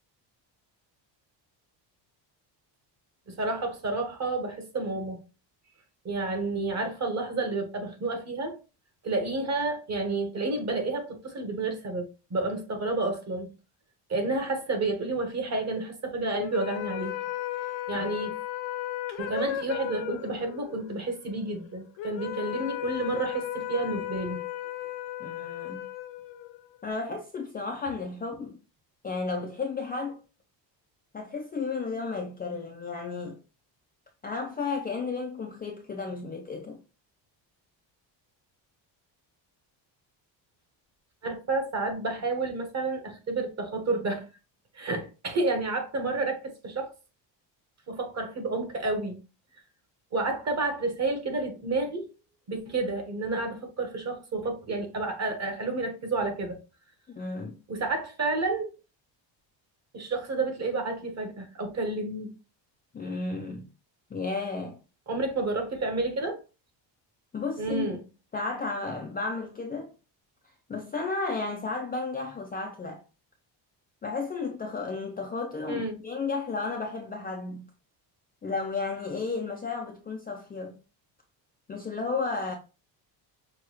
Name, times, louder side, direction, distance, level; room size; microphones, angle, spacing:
voice 1, 3.3-5.2 6.0-8.6 9.0-13.5 14.1-17.2 17.9-18.3 19.2-24.4 41.2-44.3 44.7-46.9 47.9-49.2 50.1-52.1 52.5-56.6 57.7-58.7 59.9-62.3 65.1-66.4 67.6-68.0 75.7-75.9, right 3 dB, 35° right, 1.2 m, -30 dB
sound 1, 16.3-26.8, left 12 dB, 70° left, 0.7 m, -35 dB
voice 2, 25.2-25.9 26.8-28.6 29.0-30.2 31.1-33.4 34.2-36.8 57.2-57.6 62.9-63.7 64.1-64.8 67.3-67.9 68.3-69.9 70.7-73.0 74.0-77.7 78.4-80.8 81.7-82.5, left 4 dB, 20° left, 0.4 m, -33 dB
6.2 x 2.3 x 3.0 m
cardioid pair, 140°, 45 cm